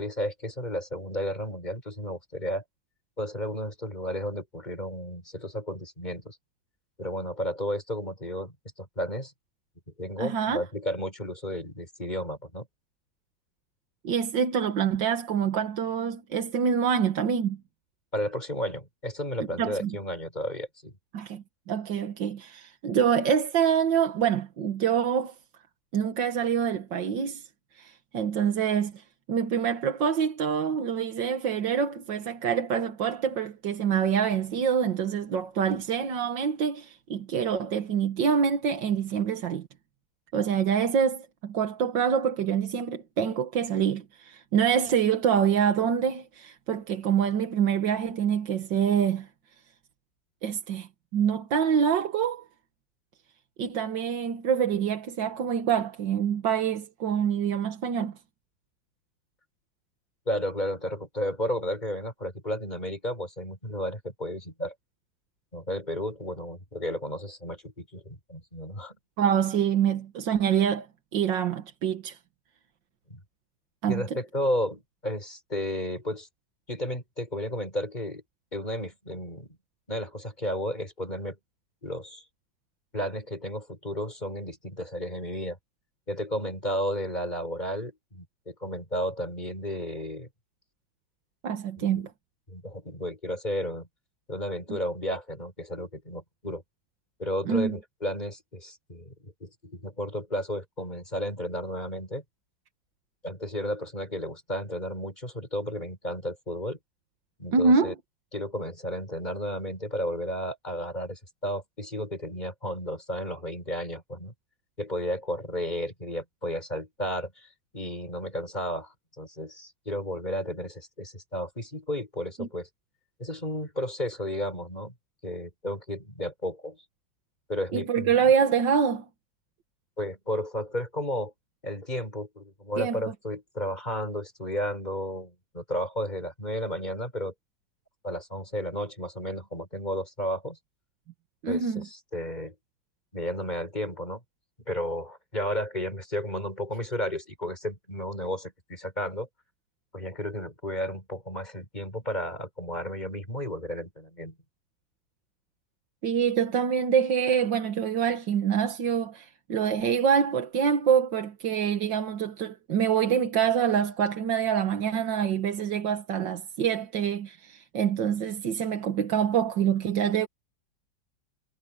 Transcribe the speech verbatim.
Y sabes que sobre la Segunda Guerra Mundial, entonces me gustaría conocer algunos de estos lugares donde ocurrieron ciertos acontecimientos. Pero bueno, para todo esto, como te digo, estos planes que tengo, va a Ajá. implicar mucho el uso del- de, este idioma, pues, ¿no? Y este te lo planteas como en cuántos, este mismo año también, Para el próximo año. Esto me lo el planteo de aquí próximo. a un año todavía, sí. Ok, ok, ok. Yo este año, bueno, yo nunca he salido del país, entonces mi primer propósito lo hice en febrero, que fue sacar el pasaporte porque se me había vencido, entonces lo actualicé nuevamente y quiero definitivamente en diciembre salir. O sea, ya ese es a corto plazo porque yo en diciembre tengo que salir. No he decidido todavía a dónde, porque como es mi primer viaje, tiene que ser este, no tan largo y también preferiría que sea como igual que en un país con idioma español. Claro, claro, te, reco- te puedo recordar que vengas por aquí por Latinoamérica, pues hay muchos lugares que puedes visitar. ¿No? Acá en el Perú, tú, bueno, porque lo conoces, es Machu Picchu, es muy conocido, ¿no? Wow, sí, me soñaría ir a Machu Picchu. Y Ante- respecto, este, pues yo también te quería comentar que eh, una de mis, de mi- una de las cosas que hago es ponerme los planes que tengo futuros son en distintas áreas de mi vida. Ya te he comentado de la laboral, te he comentado también de Pasatiempo. un pasatiempo que quiero hacer, o de una aventura, un viaje, ¿no? Que es algo que tengo futuro. Pero otro de Mm, mis planes, este, este, a corto plazo es comenzar a entrenar nuevamente. Antes yo era una persona que le gustaba entrenar mucho, sobre todo porque me encanta el fútbol. Entonces ujú. quiero comenzar a entrenar nuevamente para volver a, agarrar ese estado físico que tenía cuando estaba en los veinte años, pues, ¿no? Que podía correr, quería, podía saltar y no me cansaba. Entonces quiero volver a tener ese, ese estado físico y por eso, pues, eso es un proceso, digamos, ¿no? Que tengo que ir de a pocos. Pero es ¿Y mi, por qué lo habías dejado? pues por factores como el tiempo, porque como ahora para Tiempo. estoy trabajando, estudiando, no trabajo desde las nueve de la mañana, pero a las once de la noche más o menos, como tengo dos trabajos, pues Ujú. este, ya no me da el tiempo, ¿no? Pero ya ahora que ya me estoy acomodando un poco mis horarios y con este nuevo negocio que estoy sacando, pues ya creo que me puede dar un poco más el tiempo para acomodarme yo mismo y volver al entrenamiento. Sí, yo también dejé, bueno, yo iba al gimnasio, lo dejé igual por tiempo, porque digamos, yo to- me voy de mi casa a las cuatro y media de la mañana y a veces llego hasta las siete, entonces sí se me complica un poco y lo que ya llego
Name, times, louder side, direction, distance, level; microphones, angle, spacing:
voice 1, 0.0-2.6 3.2-6.4 7.0-9.3 10.0-12.7 18.1-20.9 60.3-64.7 65.5-69.0 73.1-73.2 73.9-76.3 76.7-78.2 78.5-79.6 79.9-81.4 81.8-82.2 82.9-85.6 86.1-90.3 91.8-92.0 92.5-93.9 94.3-96.6 97.2-102.2 103.2-106.8 107.4-107.9 108.3-114.3 114.8-118.9 119.2-122.7 123.2-124.9 125.2-126.8 127.5-128.3 130.0-131.3 131.6-137.3 138.0-140.6 141.5-142.5 143.1-144.2 144.7-149.3 149.9-154.4, equal, 25° left, 7.0 m, -33 dB
voice 2, 10.2-10.6 14.0-17.6 19.6-20.0 21.1-25.3 25.9-27.5 27.8-29.0 29.3-39.7 40.3-49.3 50.4-52.4 53.6-58.2 69.2-70.9 71.1-72.2 73.8-74.0 91.4-92.1 97.5-97.7 107.5-107.9 122.4-122.5 127.7-129.1 132.8-133.0 141.4-141.9 156.0-170.3, right 7 dB, 90° right, 2.0 m, -26 dB
omnidirectional pair, 1.9 m